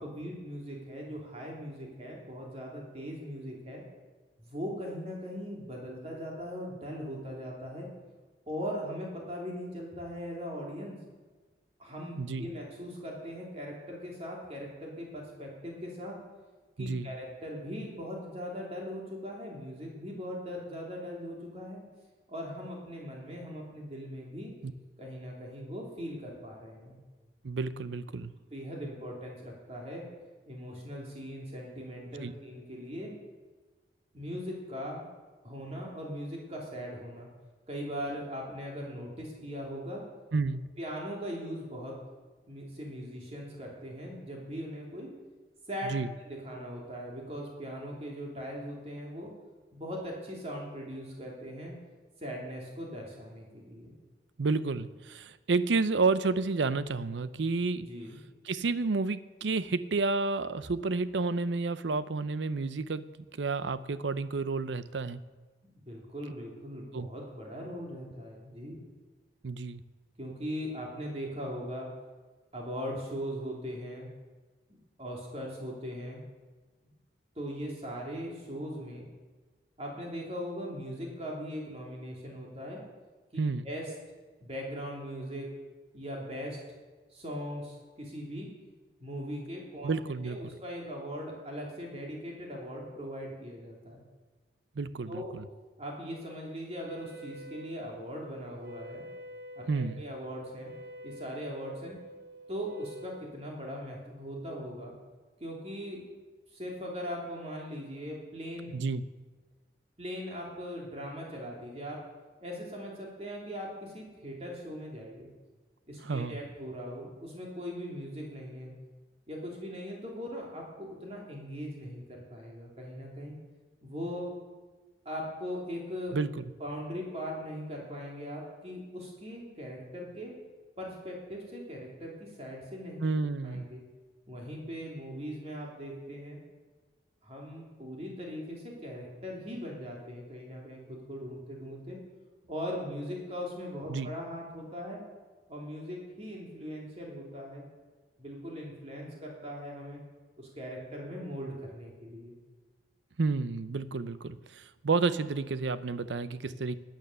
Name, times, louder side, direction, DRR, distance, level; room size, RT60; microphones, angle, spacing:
voice 1, 0.0-3.8 4.4-7.9 8.5-10.9 11.8-16.2 16.8-21.8 22.3-24.5 25.0-27.0 28.5-30.0 30.5-33.1 34.1-35.0 35.4-37.3 37.7-40.0 40.8-41.9 42.5-45.1 45.7-46.0 46.2-49.3 49.7-51.7 52.2-54.0 57.9-58.2 65.9-68.8 70.2-71.9 72.5-74.1 75.0-76.2 76.8-76.9 77.3-79.1 79.8-82.8 83.6-83.9 84.4-85.5 85.9-86.6 87.1-88.5 89.0-89.9 90.2-94.0 95.1-95.3 95.8-99.1 99.6-100.7 101.0-102.0 102.5-104.9 105.4-106.0 106.5-108.7 110.0-112.0 112.4-115.3 115.9-118.7 119.3-123.4 123.8-124.3 125.0-126.1 126.6-130.3 130.8-133.0 133.4-133.8 134.3-136.4 137.2-142.0 142.5-145.0 145.5-147.7 148.2-150.0 150.4-152.3, equal, 35° right, -2 dB, 3.1 m, -40 dB
voice 2, 12.2-12.5 16.8-17.1 24.6-24.7 27.4-28.3 32.2-32.3 40.3-40.6 45.8-46.1 54.4-57.9 58.5-63.0 63.3-65.2 66.9-67.1 69.4-69.8 83.4-83.7 89.8-90.4 94.8-95.5 99.7-100.0 108.7-109.0 116.0-116.4 126.1-126.4 133.0-133.7 143.9-144.1 153.2-156.8, right 4 dB, 90° right, 15 dB, 0.6 m, -30 dB
Wind instrument woodwind instrument, 96.7-103.3, equal, 65° right, 0.9 m, -47 dB
13.5 x 9.2 x 6.7 m, 1.3 s
head